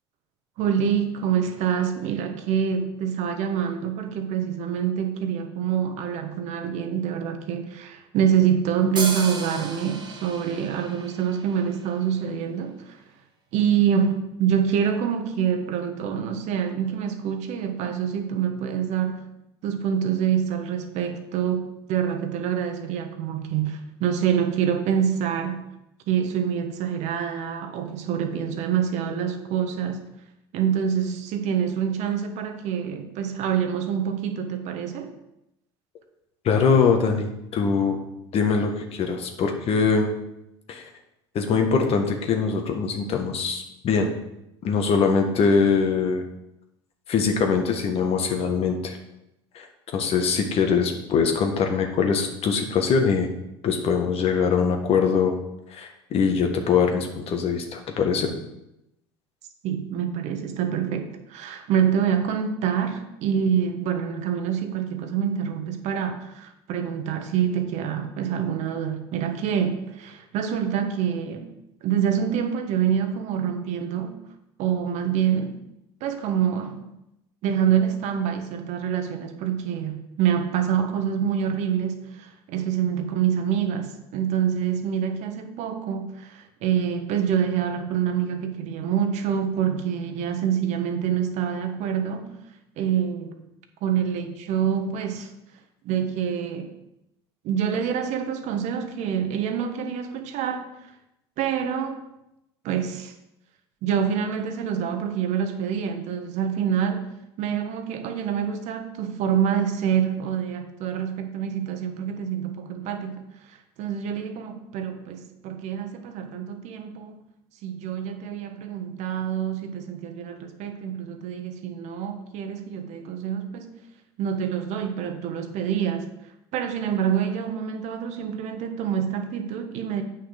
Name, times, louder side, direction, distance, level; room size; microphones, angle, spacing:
voice 1, 0.6-13.0 13.5-19.3 19.6-25.7 26.1-30.0 30.5-35.1 59.6-71.5 71.8-74.2 74.6-75.7 76.0-76.9 77.4-92.3 92.8-93.4 93.8-95.3 95.8-96.7 97.4-100.9 101.4-102.0 102.6-103.1 103.8-117.2 117.6-123.7 124.2-126.1 126.5-130.0, right 8 dB, 55° right, 1.3 m, -26 dB
sound 1, 9.0-12.5, right 4 dB, 35° right, 2.0 m, -35 dB
voice 2, 36.4-38.0 38.3-40.1 40.7-40.9 41.3-44.1 44.6-46.2 47.1-49.0 49.5-49.7 49.9-53.3 53.6-55.3 55.7-58.3, left 5 dB, 45° left, 1.6 m, -22 dB
8.6 x 5.8 x 5.3 m
hypercardioid pair, 70°, 14 cm